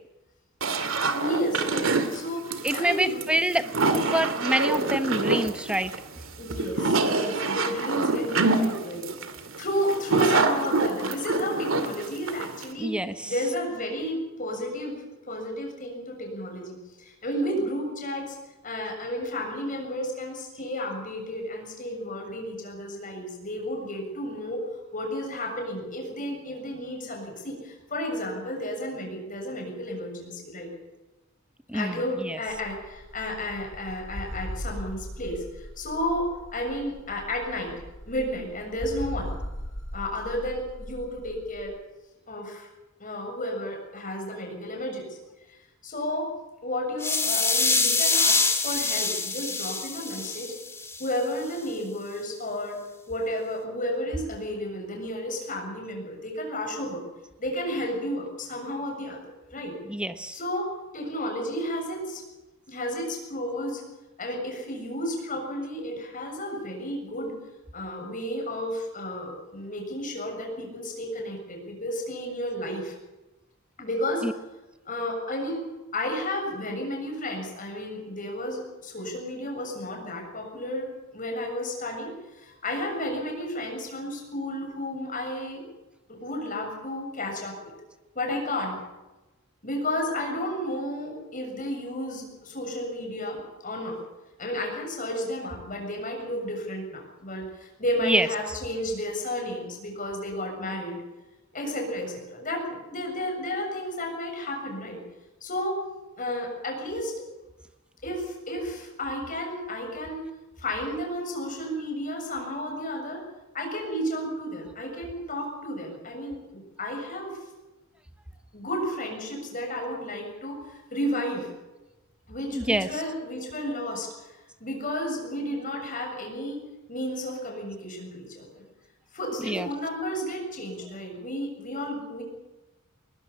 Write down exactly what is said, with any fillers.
It may be filled, but many of them dreams, right? Through, through this is how technology is actually. Yes. There's a very positive, positive thing to technology. I mean, with group chats, uh, I mean, family members can stay updated and stay involved in each other's lives. They would get to know what is happening if they if they need something. See, for example, there's a medic there's a medical emergency, right? At Mm, your at, yes. at, at, at, at someone's place. So I mean, uh, at night, midnight, and there's no one uh, other than you to take care of uh, whoever has the medical emergency. So what you uh, I mean, you can ask for help. Just drop in a message. Whoever the neighbors or whatever, whoever is available, the nearest family member, they can rush over. They can help you out somehow or the other, right? Yes. So technology has its has its pros. I mean, if used properly, it has a very good uh, way of uh, making sure that people stay connected, people stay in your life. Because Y- uh, I mean, I have very many friends. I mean, there was social media was not that popular when I was studying. I have very many friends from school whom I would love to catch up with, but I can't, because I don't know if they use social media or not. I mean, I can search them up, but they might look different now. But they might have Yes. changed their surnames because they got married, et cetera et cetera. That there, there, there are things that might happen, right? So uh, at least if if I can I can find them on social media somehow or the other, I can reach out to them. I can talk to them. I mean, I have good friendships that I would like to revive, which which Yes. were which were lost because we did not have any means of communication to each other. For, see, Yeah. phone numbers get changed, right? We we all we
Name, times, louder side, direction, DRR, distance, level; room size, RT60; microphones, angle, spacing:
sound 1, 0.6-12.7, right 3 dB, 85° right, 2.1 m, -26 dB
voice 1, 1.1-3.2 6.4-9.1 9.6-12.9 13.3-18.4 18.6-24.6 24.9-30.7 31.7-37.7 38.1-39.3 39.9-41.8 42.3-42.7 43.0-45.2 45.8-46.3 46.6-50.5 51.0-52.8 53.1-57.0 57.4-59.7 60.3-62.2 62.7-63.8 64.2-67.4 67.7-73.0 73.8-74.3 74.9-75.7 75.9-85.6 86.1-87.7 88.2-88.8 89.6-94.0 94.4-101.0 101.5-105.0 105.4-105.8 106.2-107.1 108.0-110.2 110.6-113.2 113.5-117.4 118.5-121.5 122.3-126.6 126.9-128.6 129.1-132.2, left 1 dB, 40° left, 2 dB, 7.1 m, -32 dB
voice 2, 2.6-5.9 12.8-13.1 31.7-32.4 59.9-60.4 74.2-74.3 98.0-98.3 122.5-122.9 129.4-129.7, right 1 dB, 5° right, 10 dB, 1.0 m, -26 dB
sound 2, 32.5-41.6, equal, 90° left, 6.1 m, -39 dB
sound 3, 47.0-51.1, left 3 dB, 15° left, 2.5 m, -25 dB
20.5 x 20.0 x 7.1 m, 1.1 s
head